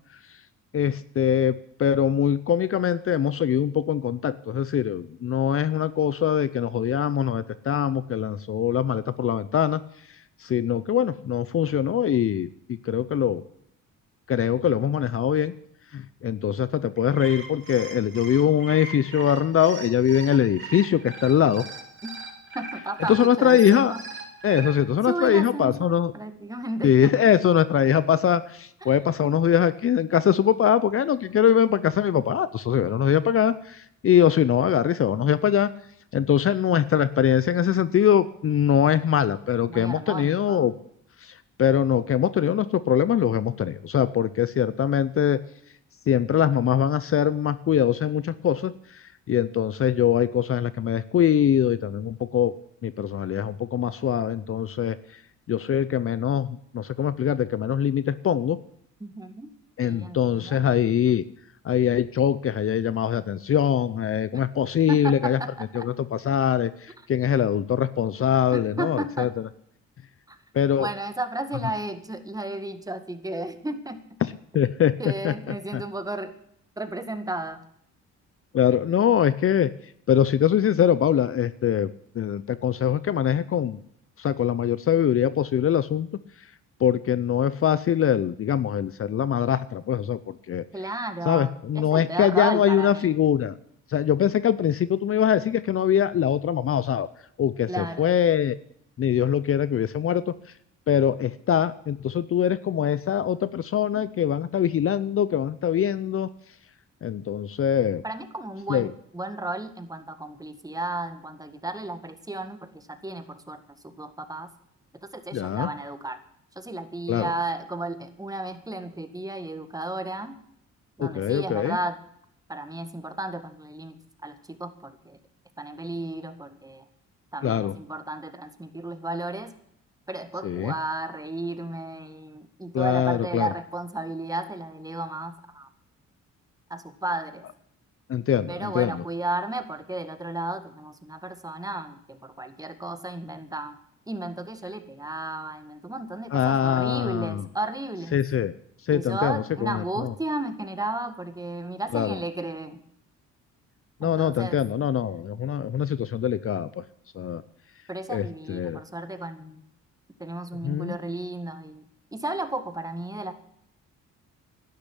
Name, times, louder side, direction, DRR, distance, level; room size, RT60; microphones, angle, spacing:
voice 1, 0.7-9.8 10.4-12.5 12.8-13.4 14.3-15.5 15.9-21.6 23.1-23.9 24.4-26.1 26.8-35.7 36.1-40.7 41.2-45.4 46.1-52.5 52.8-55.0 55.5-56.5 56.7-58.6 59.8-61.2 61.6-65.4 65.7-69.3 70.5-70.9 74.2-75.8 78.5-79.7 80.1-81.9 82.1-83.8 84.2-86.1 86.8-90.6 91.3-93.5 93.9-97.1 97.4-98.5 99.0-100.3 100.9-106.3 107.0-108.0 108.7-108.9 115.3-115.7 117.1-117.3 121.0-121.8 127.4-127.7 130.4-130.7 132.7-133.5 138.1-139.0 146.3-147.5 148.1-148.5 148.8-150.1 151.9-152.2 154.0-156.8 157.2-157.4 158.1-158.8 160.6-161.0, left 9 dB, 45° left, 16 dB, 0.6 m, -22 dB
sound 1, 17.0-24.7, right 3 dB, 40° right, 4.4 m, -39 dB
voice 2, 22.5-24.0 25.0-27.1 28.8-29.0 29.2-29.3 39.7-40.7 59.0-59.5 59.8-60.6 64.3-64.4 64.9-65.9 67.3-67.4 68.5-69.3 70.3-70.4 70.8-74.0 75.0-76.3 76.8-77.6 90.7-93.2 97.7-98.1 108.0-114.5 115.1-116.2 116.6-120.4 121.0-122.0 122.5-124.0 124.2-125.2 125.6-126.9 127.3-129.5 130.1-135.7 136.7-137.4 138.5-143.8 144.1-148.2 148.9-152.8 154.0-154.6 157.9-159.7 160.2-161.8 162.1-163.3, right 2 dB, 10° right, 9 dB, 1.9 m, -33 dB
11.5 x 10.5 x 9.9 m, 0.72 s
cardioid pair, 90°, 30 cm